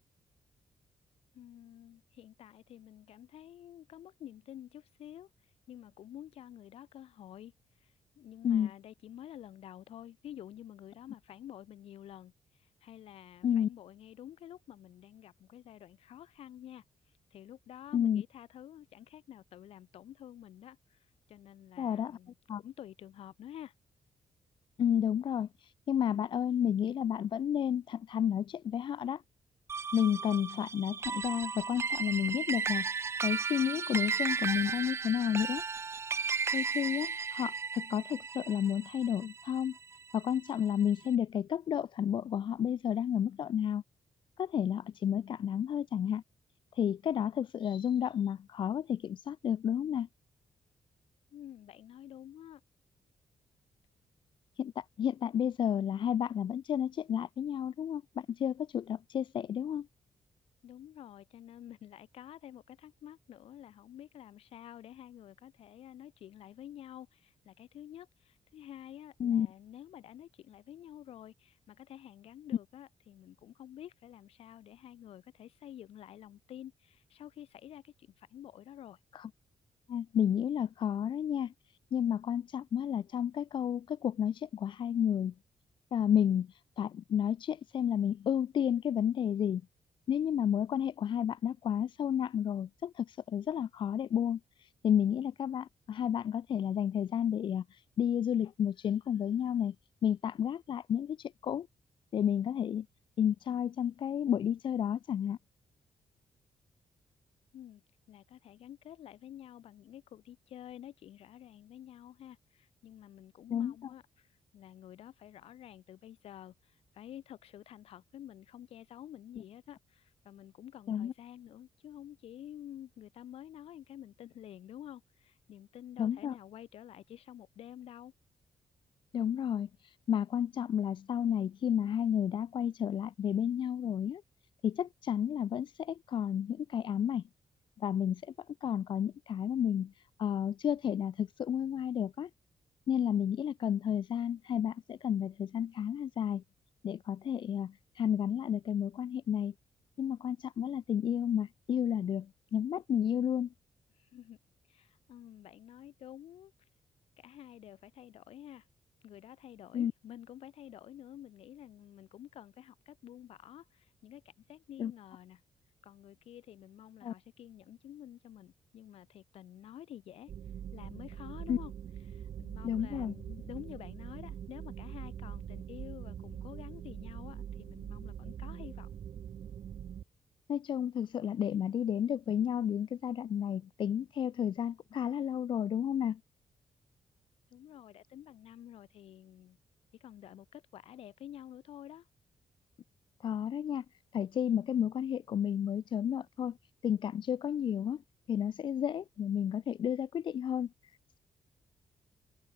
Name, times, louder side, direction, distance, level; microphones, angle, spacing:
voice 1, 1.3-5.3 5.7-7.5 7.8-16.8 17.3-21.0 21.3-23.7 51.3-52.6 60.6-79.0 107.5-107.8 108.1-114.3 114.5-128.1 154.0-154.4 154.7-156.5 157.2-158.7 159.0-165.4 165.8-170.3 170.7-171.7 172.1-178.9 187.5-189.6 190.0-192.1, left 11 dB, 80° left, 3.7 m, -50 dB
voice 2, 21.8-22.2 22.5-22.6 24.8-29.2 29.9-35.6 36.5-39.8 40.1-43.8 44.4-46.2 46.7-50.1 54.6-59.9 69.2-69.5 79.1-79.3 79.9-81.5 81.9-85.3 85.9-86.5 86.8-89.6 90.1-99.7 100.0-101.7 102.1-102.9 103.2-105.4 113.5-113.9 120.9-121.1 126.0-126.4 129.1-134.2 134.6-137.2 137.8-138.3 138.6-139.9 140.2-142.3 142.9-146.4 146.8-149.5 150.0-153.5 159.7-159.9 164.8-164.9 167.0-167.1 171.5-171.6 172.6-173.1 180.5-186.2 193.2-193.8 194.1-196.6 196.8-198.0 198.3-200.7, left 9 dB, 55° left, 2.0 m, -31 dB
sound 1, 29.7-40.3, right 5 dB, 25° right, 0.7 m, -35 dB
sound 2, 170.3-180.0, right 9 dB, 55° right, 3.7 m, -43 dB
wide cardioid pair, 180°, 10 cm